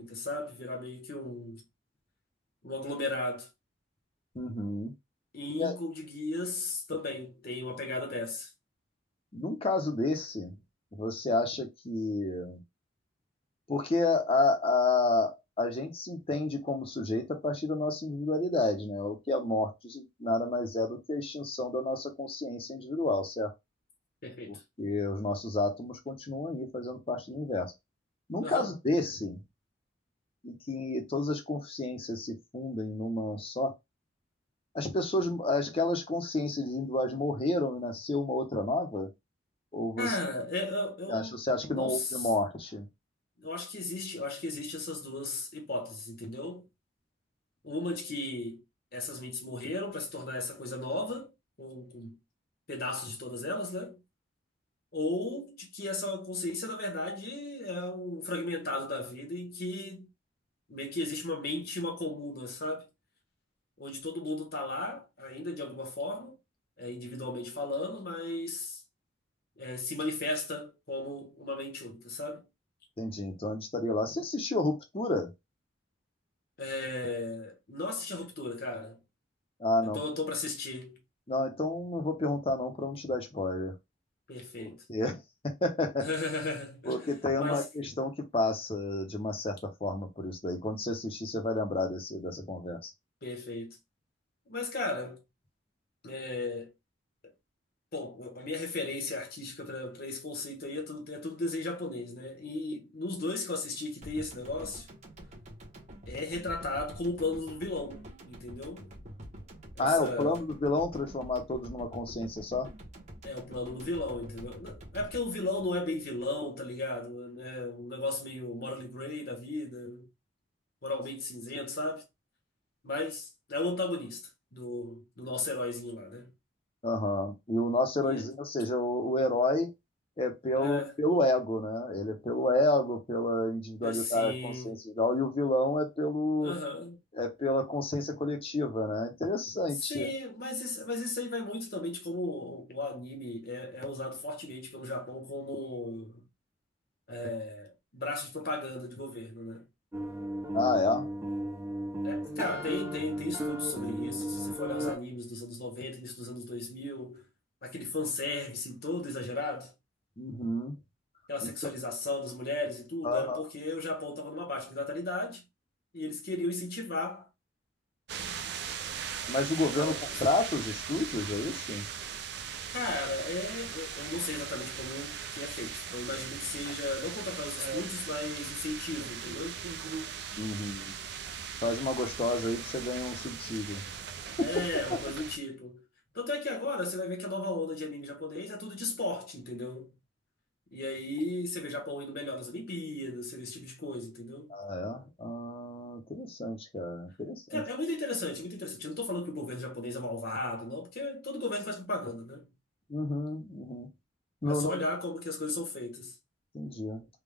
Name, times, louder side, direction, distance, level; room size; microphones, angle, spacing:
voice 1, 0.0-1.6 2.6-3.5 5.3-8.5 24.2-24.6 28.4-28.7 40.0-41.4 41.6-42.3 43.4-46.6 47.6-48.6 48.9-51.3 51.6-52.2 52.7-54.0 54.9-60.1 60.7-62.9 63.8-66.3 66.8-68.8 69.6-72.4 76.6-79.0 79.8-81.0 84.3-84.8 86.0-87.1 87.4-87.6 93.2-93.8 94.5-95.2 96.0-96.7 97.9-104.9 106.1-108.9 109.7-110.4 113.2-120.1 120.8-122.0 122.8-126.3 128.0-128.3 130.6-130.9 133.8-134.7 136.4-137.0 139.8-146.3 147.1-149.7 152.0-157.2 157.6-159.7 161.3-165.4 165.9-167.3 169.7-170.2 172.7-179.6 184.4-185.8 186.1-190.0 190.7-194.6 197.5-202.5 204.4-206.1, left 2 dB, 55° left, 1.1 m, -35 dB
voice 2, 4.3-4.9 5.6-5.7 9.3-10.6 11.0-12.6 13.7-23.5 24.5-27.7 28.3-29.4 30.4-33.7 34.7-39.1 39.7-40.2 41.1-42.9 73.0-75.3 79.6-80.0 81.3-83.7 84.6-85.2 85.4-86.1 86.9-92.9 109.8-112.7 126.8-129.7 130.2-136.6 137.2-140.1 150.5-151.1 160.2-160.8 161.4-161.5 163.0-163.4 169.3-171.9 180.4-180.9 181.6-183.8 184.4-184.6 194.5-197.6 202.9-203.9 204.4-204.8 206.5-207.0, left 2 dB, 30° left, 0.7 m, -30 dB
sound 1, 104.0-116.4 116.6-116.7, equal, 40° right, 1.0 m, -48 dB
sound 2, 149.9-155.0, equal, 15° right, 0.7 m, -35 dB
sound 3, 168.1-185.4, right 7 dB, 60° right, 0.4 m, -39 dB
3.5 x 2.3 x 3.4 m
head